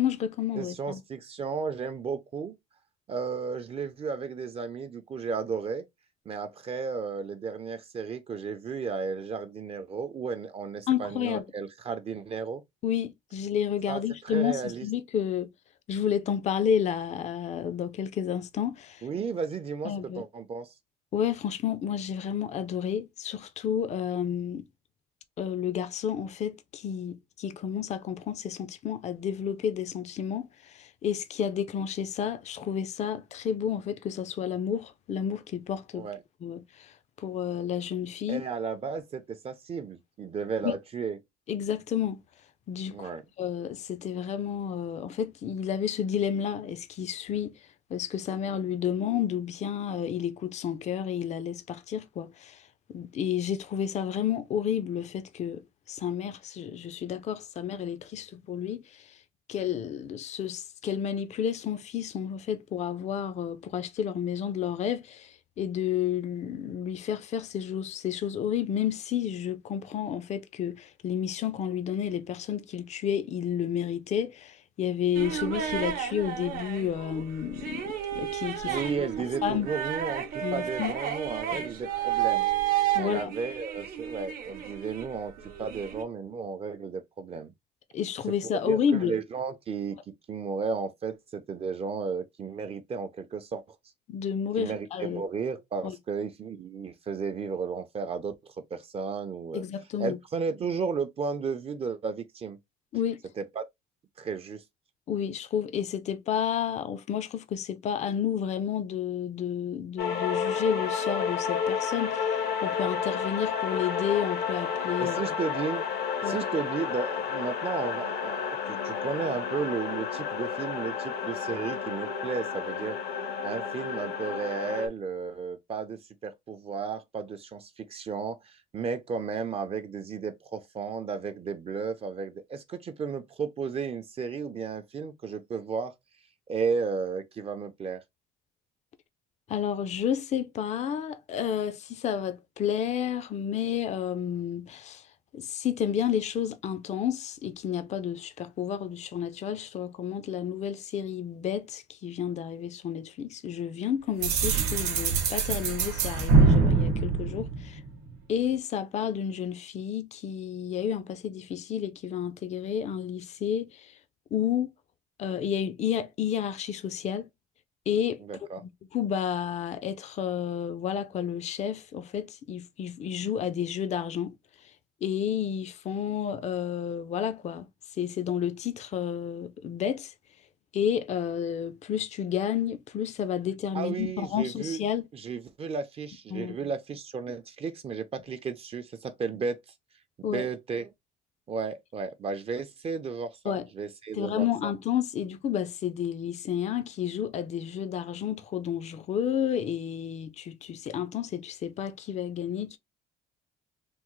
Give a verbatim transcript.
Moi, je recommande, C'est oui, ça. science-fiction, j'aime beaucoup. Euh, je l'ai vu avec des amis, du coup j'ai adoré. Mais après, euh, les dernières séries que j'ai vues, il y a El Jardinero ou en, en espagnol Incroyable. El Jardinero. Oui, je l'ai Ça, regardé c'est très justement, c'est celui réaliste. que je voulais t'en parler là dans quelques instants. Oui, vas-y, dis-moi ce que tu Euh, en penses. ouais, franchement, moi j'ai vraiment adoré, surtout euh, euh, le garçon en fait qui, qui commence à comprendre ses sentiments, à développer des sentiments. Et ce qui a déclenché ça, je trouvais ça très beau en fait que ça soit l'amour, l'amour qu'il porte pour, Ouais. euh, pour euh, la jeune Et fille. à la base, c'était sa cible. Il devait la Oui, tuer. exactement. Du coup, Ouais. euh, c'était vraiment... euh, en fait, il avait ce dilemme-là. Est-ce qu'il suit euh, ce que sa mère lui demande ou bien euh, il écoute son cœur et il la laisse partir, quoi. Et j'ai trouvé ça vraiment horrible, le fait que sa mère, je, je suis d'accord, sa mère, elle est triste pour lui, qu'elle se, qu'elle manipulait son fils en fait pour avoir, euh, pour acheter leur maison de leur rêve et de lui faire faire ces choses, ces choses horribles, même si je comprends en fait que les missions qu'on lui donnait, les personnes qu'il tuait, il le méritait. Il y avait celui qui l'a tué au début, euh, qui, qui Oui, frappait elle sa disait femme toujours, nous, on tue et pas des enfant. gens, nous, on règle des problèmes. Elle Voilà. avait, euh, ce- ouais, elle disait, nous, on tue pas des gens, mais nous, on règle des problèmes. Et je C'est trouvais pour ça dire que les horrible gens qui, qui, qui mouraient, en fait, c'était des gens euh, qui méritaient en quelque sorte, de qui mourir. méritaient euh, mourir parce ouais, qu'ils ils faisaient vivre l'enfer à d'autres personnes. Ou, euh, elle exactement. prenait toujours le point de vue de la victime. Oui. C'était pas très juste. Oui, je trouve, et c'était pas, enfin, moi je trouve que c'est pas à nous vraiment de, de, de, de juger le sort de cette personne. On peut intervenir pour l'aider, on peut Et appeler. euh, si je te dis, si je Oui, te dis, dans- maintenant, on va- on- tu, tu connais un peu le, le type de film, le type de série qui me plaît. Ça veut dire un film un peu réel, euh, pas de super pouvoir, pas de science-fiction, mais quand même avec des idées profondes, avec des bluffs, avec des... Est-ce que tu peux me proposer une série ou bien un film que je peux voir et euh, qui va me plaire? alors je sais pas euh, si ça va te plaire, mais euh, si t'aimes bien les choses intenses et qu'il n'y a pas de super pouvoir ou de surnaturel, je te recommande la nouvelle série Bête qui vient d'arriver sur Netflix. Je viens de commencer, je trouve que je n'ai pas terminé, c'est arrivé genre, il y a quelques jours. Et ça parle d'une jeune fille qui a eu un passé difficile et qui va intégrer un lycée où euh, il y a une hiér- hiérarchie sociale. Et pour D'accord. du coup, bah, être euh, voilà quoi, le chef, en fait, il, il- il joue à des jeux d'argent. Et ils font, euh, voilà quoi, c'est c'est dans le titre euh, bête. Et euh, plus tu gagnes, plus ça va Ah déterminer ton oui, rang j'ai vu, social. j'ai vu l'affiche, j'ai vu Hum, l'affiche sur Netflix, mais j'ai pas cliqué dessus. Ça s'appelle Bet, ouais. B E T. Ouais, ouais. Bah, je vais essayer de voir ça. Ouais, Je vais essayer c'est de voir vraiment ça. intense et du coup bah, c'est des lycéens qui jouent à des jeux d'argent trop dangereux et tu, tu c'est intense et tu sais pas qui va gagner.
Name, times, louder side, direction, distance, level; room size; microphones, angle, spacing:
voice 1, 0.0-1.0 10.9-11.4 12.8-15.5 15.9-19.0 19.8-20.2 21.1-24.6 25.4-36.1 36.4-36.9 37.2-38.4 40.6-40.7 41.5-42.2 42.7-43.1 43.4-47.5 47.9-52.6 52.9-59.1 59.5-78.8 79.4-79.7 80.4-80.9 81.5-81.6 82.9-83.3 87.9-89.2 94.1-95.2 95.8-95.9 99.5-100.2 102.9-103.2 105.1-115.2 116.2-116.4 139.5-145.0 145.3-157.8 158.3-163.9 164.3-164.7 165.2-167.3 167.9-168.2 168.9-174.3 175.0-177.6 178.0-180.1 180.7-185.0 186.3-186.6 190.2-190.4 193.5-193.6 194.1-202.8, left 9 dB, 40° left, 0.4 m, -31 dB
voice 2, 0.6-2.5 3.1-5.9 6.3-12.6 13.9-14.9 19.0-20.7 35.9-36.2 38.3-41.2 42.9-43.2 78.6-82.5 83.0-87.5 88.4-93.8 94.6-99.6 100.0-102.6 103.4-103.6 104.2-104.6 115.0-115.9 116.2-123.0 123.4-135.9 136.5-138.0 168.2-168.6 183.7-184.8 185.1-189.6 190.2-190.9 191.5-194.7, right 5 dB, 35° right, 0.5 m, -34 dB
sound 1, 75.1-85.1 85.4-86.0, right 11 dB, 60° right, 0.8 m, -31 dB
sound 2, 110.0-124.9, left 6 dB, 70° left, 0.8 m, -31 dB
sound 3, 154.2-158.1, right 4 dB, 90° right, 0.9 m, -24 dB
3.5 x 2.0 x 3.0 m
cardioid pair, 110°, 17 cm